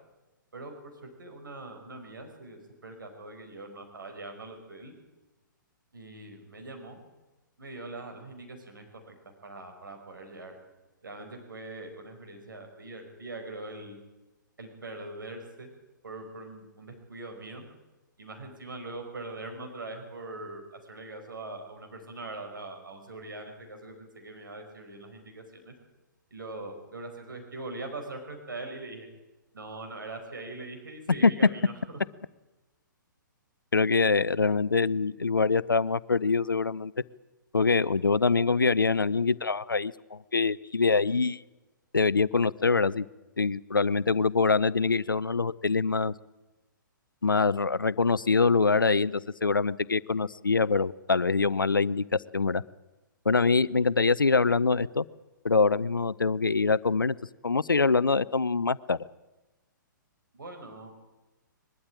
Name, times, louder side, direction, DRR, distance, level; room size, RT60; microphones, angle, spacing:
voice 1, 0.5-4.9 5.9-7.0 7.6-10.6 11.0-14.0 14.6-15.7 16.0-17.6 18.2-25.7 26.3-29.1 29.5-32.0 60.3-60.9, right 2 dB, 75° right, 4 dB, 5.0 m, -42 dB
voice 2, 33.7-36.9 37.5-41.4 41.9-43.0 43.4-46.1 47.2-52.6 53.3-55.0 55.4-57.2 57.4-59.0, left 4 dB, 90° left, 19 dB, 0.6 m, -24 dB
21.5 x 13.0 x 10.0 m, 1.1 s
figure-of-eight pair, 125°, 11 cm